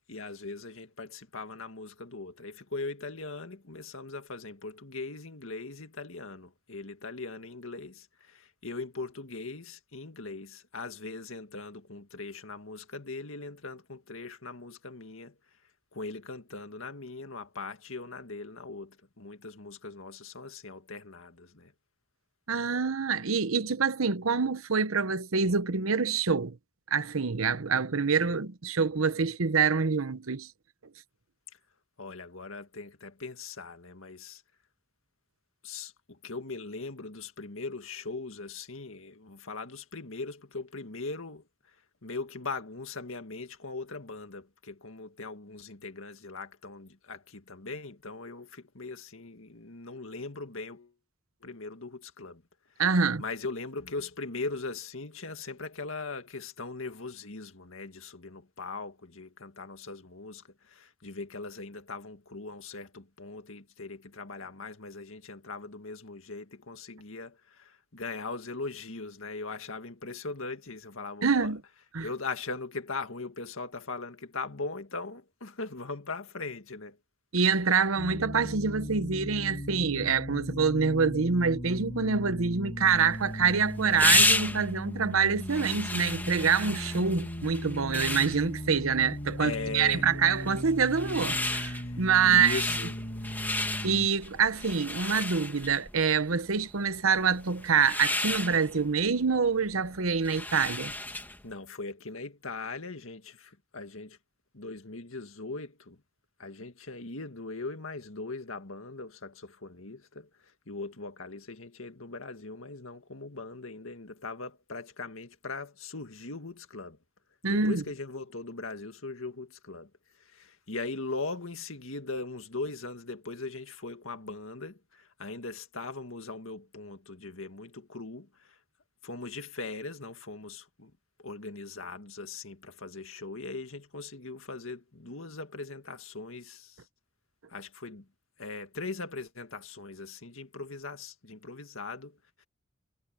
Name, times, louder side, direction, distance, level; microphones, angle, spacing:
voice 1, 0.1-15.3 15.9-21.7 32.0-34.4 35.6-41.4 42.0-50.9 51.4-52.4 53.2-71.5 72.0-77.0 89.4-90.1 91.8-92.9 101.4-104.2 104.5-106.0 106.4-110.3 110.7-117.0 117.5-119.9 120.2-128.6 129.0-130.9 131.2-136.8 137.5-138.1 138.4-142.5, left 3 dB, 70° left, 2.0 m, -40 dB
voice 2, 22.5-26.6 26.9-30.5 52.8-53.2 71.2-71.6 71.9-72.1 77.3-92.6 93.8-100.9 117.4-117.8, right 5 dB, 80° right, 1.0 m, -26 dB
sound 1, 78.0-94.1, equal, 30° left, 5.0 m, -38 dB
sound 2, 82.9-101.5, left 2 dB, 10° left, 1.7 m, -33 dB
head